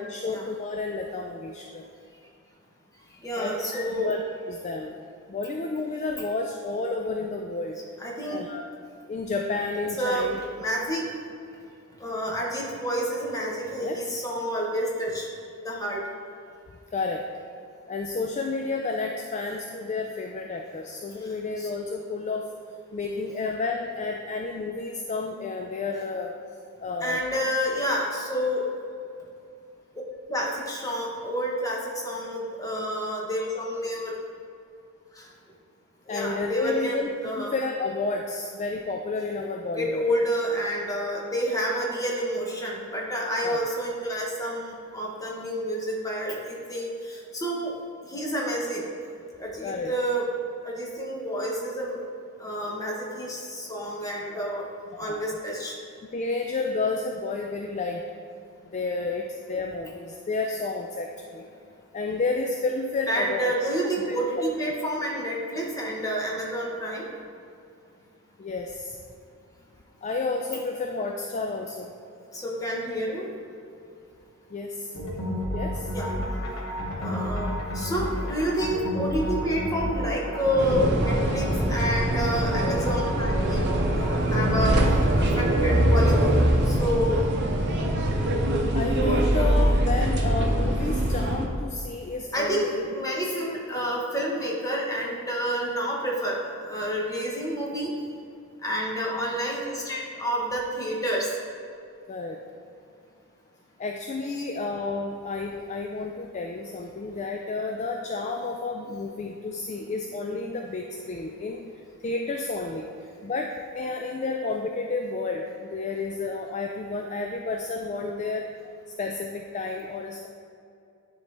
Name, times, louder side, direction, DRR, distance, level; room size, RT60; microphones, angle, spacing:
voice 1, 0.0-1.9 3.4-4.2 4.5-4.9 5.3-7.8 8.3-8.6 9.1-10.4 13.8-14.0 16.9-17.3 17.9-22.5 22.9-26.3 26.8-27.2 36.1-40.0 43.4-43.6 49.6-49.9 55.0-55.2 56.1-58.0 58.7-61.4 61.9-63.5 64.1-64.2 68.4-69.0 70.0-71.9 74.5-74.9 75.5-75.9 88.7-92.9 102.1-102.4 103.8-111.6 112.0-112.9 113.2-118.7 119.0-120.3, left 3 dB, 35° left, 2 dB, 0.3 m, -31 dB
voice 2, 3.2-4.1 8.0-8.5 10.0-10.3 10.6-11.1 12.0-15.3 15.6-16.0 21.2-21.7 27.0-28.6 30.3-34.2 35.1-35.3 36.1-37.6 39.8-47.7 48.0-48.8 49.4-50.3 50.6-52.0 52.4-54.6 55.0-55.8 63.1-67.1 72.3-73.3 75.9-76.1 77.0-86.3 86.7-87.2 92.3-97.9 98.6-101.3 104.4-104.5, equal, 15° left, -3 dB, 1.0 m, -29 dB
sound 1, 74.9-85.0, equal, 85° left, 1.1 m, -31 dB
sound 2, 80.6-91.5, right 1 dB, 55° right, 0.8 m, -23 dB
10.0 x 3.9 x 3.3 m, 2.4 s
head